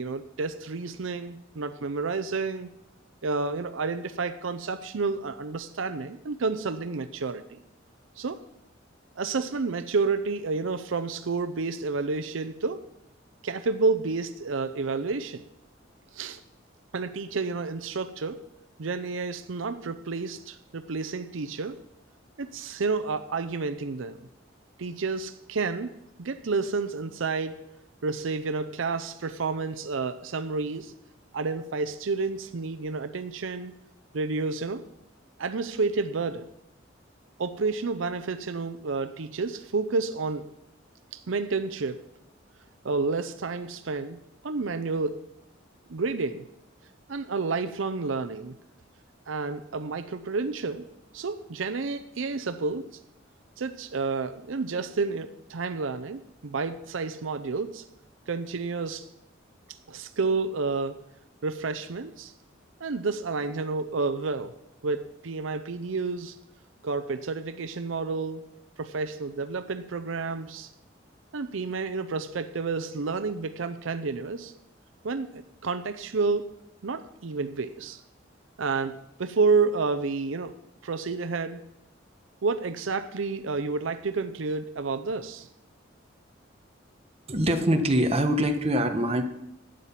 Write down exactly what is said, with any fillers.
you know, test reasoning, not memorizing, uh, you know, identify conceptual uh, understanding, and consulting maturity. So, assessment maturity, uh, you know, from score-based evaluation to capable-based uh, evaluation. And a teacher, you know, instructor, Gen A I is not replaced, replacing teacher. It's, you know, uh, augmenting them. Teachers can get lessons inside, receive, you know, class performance uh, summaries, identify students need, you know, attention, reduce, you know, administrative burden. Operational benefits, you know, uh, teachers focus on mentorship, uh, less time spent on manual grading, and a lifelong learning, and a micro credential. So Gen A I supports such uh, you know, just in time learning, bite-sized modules, continuous skill uh, refreshments, and this aligns, you know, uh, well with P M I P D Us, corporate certification model, professional development programs, and P M I, you know, perspective is learning become continuous when contextual, not event based. And before uh, we, you know, proceed ahead, what exactly uh, you would like to conclude about this? Definitely, I would like to add my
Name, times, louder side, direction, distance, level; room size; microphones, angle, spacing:
voice 1, 0.0-2.7 3.2-7.6 8.2-8.4 9.2-12.8 13.4-15.5 16.1-16.4 16.9-18.4 18.8-21.8 22.4-24.3 24.8-25.9 26.2-27.6 28.0-30.9 31.3-33.8 34.1-34.8 35.4-36.5 37.4-40.5 41.1-42.0 42.8-45.2 45.9-46.5 47.1-48.6 49.3-50.9 51.1-52.9 53.6-57.8 58.3-59.1 59.9-61.0 61.4-62.3 62.8-64.5 64.8-66.4 66.8-68.4 68.8-70.7 71.3-74.5 75.0-76.5 76.8-78.0 78.6-80.6 80.8-81.6 82.4-85.5, right 4 dB, 85° right, 0.6 m, -30 dB
voice 2, 87.3-89.2, equal, 30° right, 1.2 m, -24 dB
12.5 x 9.2 x 5.8 m
head